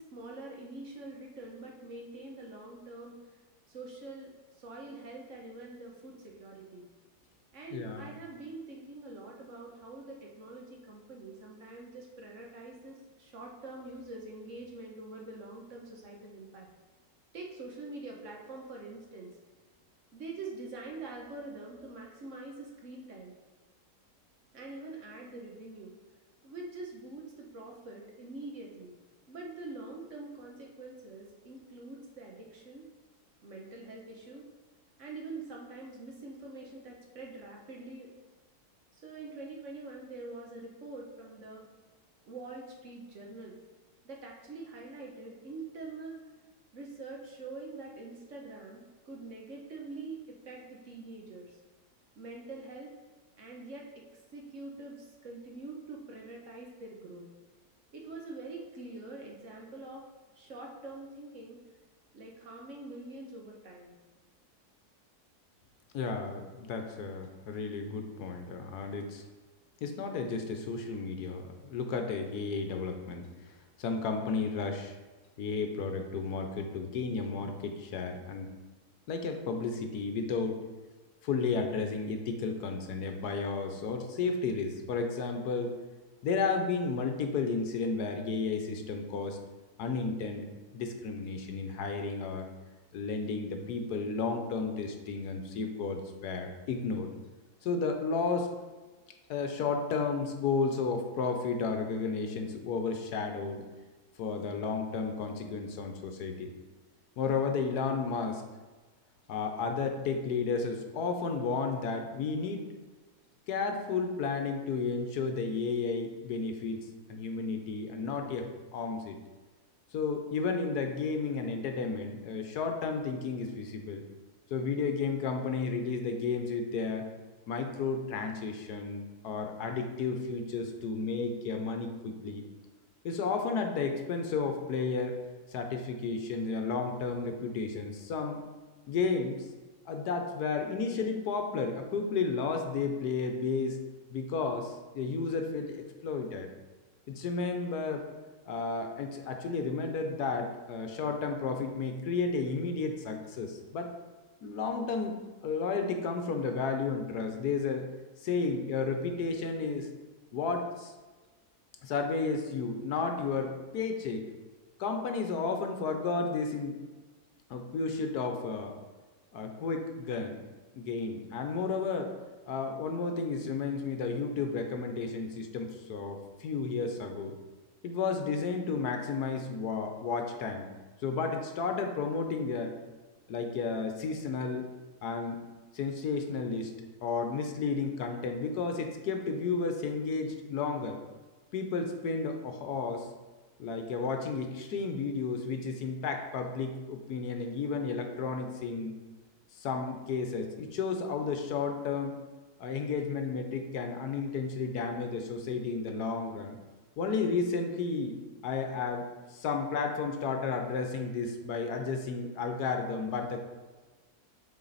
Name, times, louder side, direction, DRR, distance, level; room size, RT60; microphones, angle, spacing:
voice 1, 0.0-3.1 3.7-6.8 7.5-16.7 17.3-19.3 20.1-23.3 24.5-25.9 26.4-28.9 29.3-32.9 33.4-34.4 35.0-38.1 38.9-41.6 42.2-43.6 44.0-46.2 46.7-51.6 52.2-52.9 53.4-54.0 54.3-57.2 57.9-60.0 60.3-61.6 62.1-63.9, right 3 dB, 55° right, -1 dB, 1.2 m, -45 dB
voice 2, 7.7-8.1 65.9-69.2 69.8-73.3 73.8-75.0 75.4-78.5 79.1-80.6 81.2-85.7 86.2-89.4 89.8-90.5 90.7-92.5 92.9-97.1 97.6-98.5 99.3-103.6 104.2-106.5 107.2-108.4 109.3-112.6 113.5-119.2 119.9-124.0 124.5-127.1 127.5-132.4 133.0-135.2 135.5-138.4 138.9-139.4 139.9-143.8 144.1-146.5 147.1-148.0 148.5-153.9 154.4-157.9 158.2-159.9 160.3-160.9 161.8-164.2 164.8-166.8 167.5-168.7 169.3-170.4 170.7-172.1 172.5-177.3 177.8-180.7 181.0-182.8 183.3-184.7 185.0-185.4 185.7-186.7 187.0-191.0 191.5-193.1 193.6-198.9 199.6-202.2 202.6-206.6 207.0-213.4, left 4 dB, 80° left, 5 dB, 1.3 m, -32 dB
7.0 x 4.2 x 4.0 m, 1.3 s
omnidirectional pair, 1.7 m